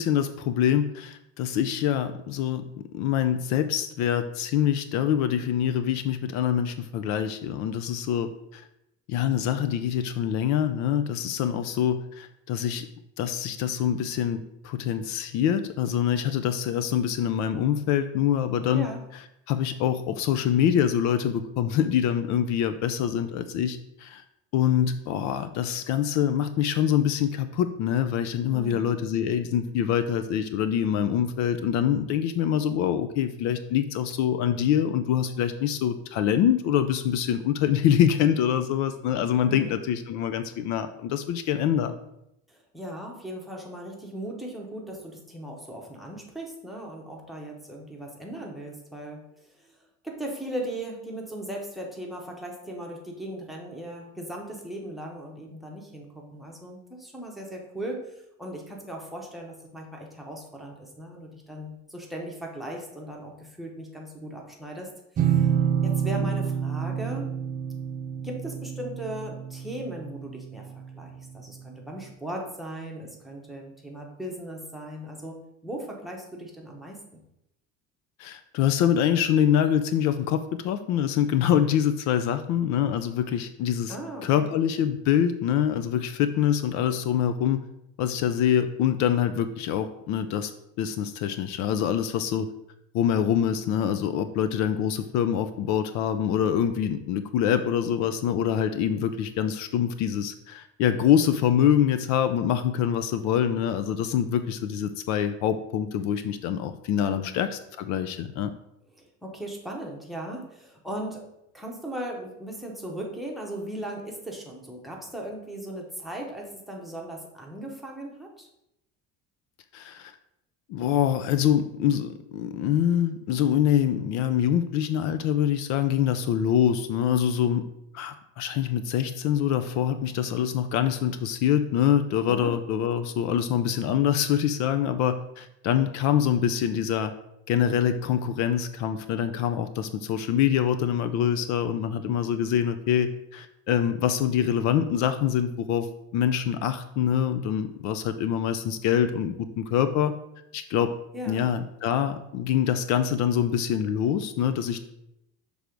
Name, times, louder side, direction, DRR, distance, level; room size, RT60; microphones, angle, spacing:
voice 1, 0.0-2.6 2.9-8.6 9.1-12.9 13.2-18.9 19.5-24.2 24.5-41.9 66.2-66.3 78.2-84.0 84.2-87.6 88.0-90.5 90.8-92.5 92.9-108.5 119.7-120.1 120.7-127.6 127.9-137.1 137.5-145.9 146.1-150.1 150.5-150.9 151.3-154.8, left 9 dB, 65° left, 11 dB, 0.5 m, -25 dB
voice 2, 28.5-28.9 39.5-39.8 42.5-49.2 49.6-49.8 50.0-64.9 65.1-65.5 65.8-67.3 68.2-77.2 83.9-84.5 107.0-107.3 108.9-111.2 111.5-118.5 132.3-132.5 151.1-151.4, right 1 dB, ahead, 0 dB, 0.9 m, -38 dB
sound 1, 65.2-70.8, right 8 dB, 30° right, 0.5 m, -28 dB
6.2 x 3.4 x 5.1 m, 0.82 s
cardioid pair, 160°, 30 cm